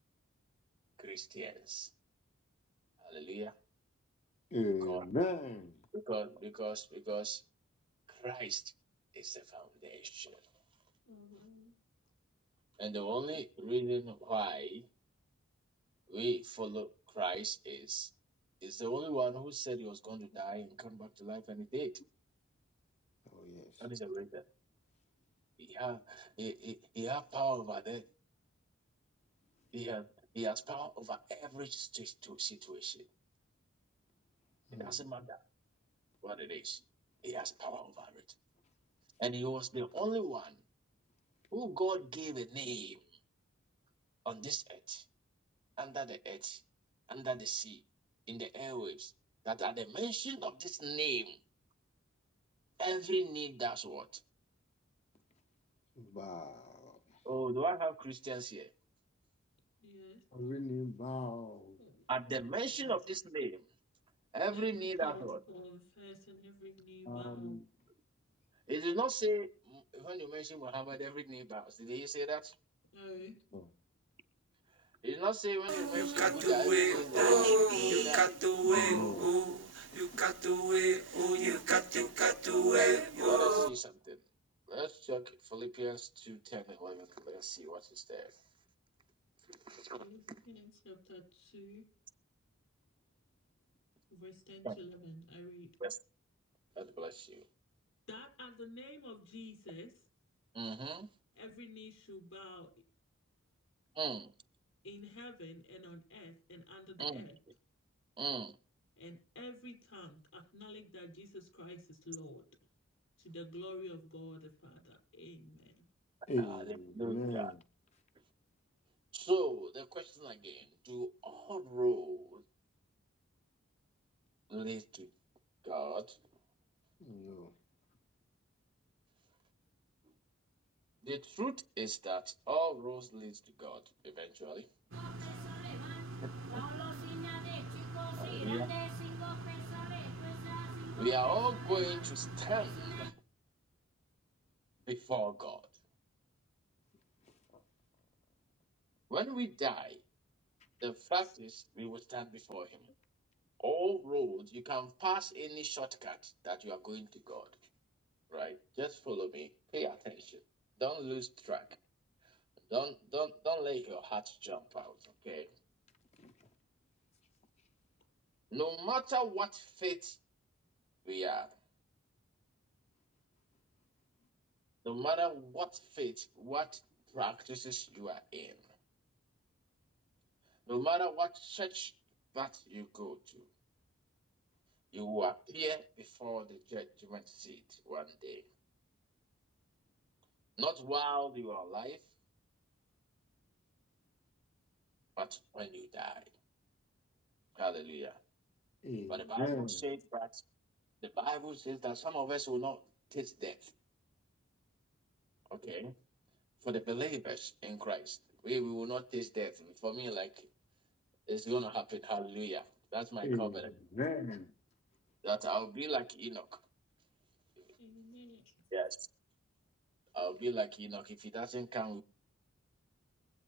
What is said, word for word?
Christians. Hallelujah. Amen. Because, because, because Christ is the foundation. Mm-hmm. And the only reason why we follow Christ is is the only one who said he was going to die and come back to life, and he did. Oh yes. That is the reason. He had he, he, he had power over that. He had he has power over every situation. It doesn't matter what it is. He has power over it. And he was the only one who God gave a name on this earth, under the earth, under the sea, in the airwaves, that at the mention of this name, every need does what? Bow. Oh, do I have Christians here? Yes. Every need bow. At the mention of this name, every need does what? Um, it did not say, when you mention Muhammad, every knee bows. Did he say that? No. Oh. It did not say when you mention you got Buddha, the way, oh, you got the way, oh, you got the way, oh, you got, you got the way, oh. Let's see something. Let's check Philippians two, ten, and eleven. Let's see what is there. Philippians chapter two, verse ten to eleven. I read. Yes. God bless you. That at the name of Jesus, mm-hmm. every knee should bow mm. in heaven and on earth and under the mm. earth. Mm. And every tongue acknowledge that Jesus Christ is Lord, to the glory of God the Father. Amen. Hallelujah. So, the question again, do all roads lead to God? No. The truth is that all roads lead to God eventually. We are all going to stand before God. When we die, the fact is we will stand before Him. All roads, you can pass any shortcut that you are going to God. Right? Just follow me. Pay attention. Don't lose track. Don't don't don't let your heart jump out, okay? No matter what faith we are, no matter what faith, what practices you are in, no matter what church that you go to, you will appear before the judgment seat one day. Not while you are alive, but when you die. Hallelujah. Mm. But the Bible says that the Bible says that some of us will not taste death. Okay? For the believers in Christ, we, we will not taste death. For me, like, it's going to happen. Hallelujah. That's my covenant. Amen. That I'll be like Enoch. Yes. I'll be like Enoch. If he doesn't come,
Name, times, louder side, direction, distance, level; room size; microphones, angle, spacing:
voice 1, 1.0-1.9 3.0-3.5 4.9-5.0 5.9-7.4 8.1-8.6 9.1-10.4 12.8-14.9 16.1-16.9 17.1-18.1 18.6-21.9 23.8-24.4 25.6-28.0 29.7-30.1 30.3-33.0 34.7-35.4 36.2-36.8 37.2-38.2 39.2-40.6 41.5-43.0 44.3-45.0 45.8-46.6 47.1-47.8 48.3-49.1 49.4-51.4 52.8-54.1 57.2-58.7 62.1-63.6 64.3-65.4 68.7-72.5 75.0-78.2 82.7-83.0 83.3-84.2 84.7-88.3 89.5-90.0 94.6-94.8 95.8-96.0 96.8-97.4 100.5-101.1 104.0-104.3 107.0-107.3 108.2-108.6 116.4-117.5 119.1-122.4 124.5-125.1 125.6-126.2 131.0-134.7 135.2-135.7 136.2-136.6 138.2-138.7 141.0-143.1 144.9-145.6 149.1-150.0 150.8-152.9 153.6-157.5 158.3-160.4 160.8-161.7 162.7-165.5 168.5-170.2 171.1-171.5 174.8-176.8 177.1-178.6 180.7-181.9 182.3-183.4 184.9-188.4 190.6-192.0 195.2-196.2 197.6-198.2 199.1-200.4 201.0-202.8 203.1-203.7 205.5-205.9 206.6-208.2 208.4-210.5 211.3-213.7 215.2-216.6 218.7-219.0 220.1-222.0, right 3 dB, 25° right, 0.5 m, -39 dB
voice 2, 4.5-5.8 20.1-20.2 23.3-23.9 34.7-34.9 56.0-57.2 60.3-61.8 67.1-67.6 73.5-73.7 78.7-79.3 79.8-80.3 116.3-117.6 127.0-127.5 147.2-147.6 166.2-166.3 198.8-199.8 213.2-214.5, left 2 dB, 30° left, 0.6 m, -39 dB
voice 3, 11.1-11.8 59.8-60.2 61.8-62.0 62.8-63.0 64.5-67.6 72.9-73.4 78.6-79.2 90.0-91.8 94.1-95.7 98.1-100.0 101.4-102.7 104.8-107.4 109.0-112.4 113.2-115.8 139.4-139.9 198.9-199.5 206.7-206.9 213.2-213.5 217.8-218.5, left 1 dB, 80° left, 5.7 m, -51 dB
Human voice, 75.7-83.7, right 4 dB, 65° right, 0.8 m, -30 dB
sound 1, 134.9-143.1, right 3 dB, 80° right, 1.3 m, -42 dB
23.0 x 8.4 x 3.2 m
head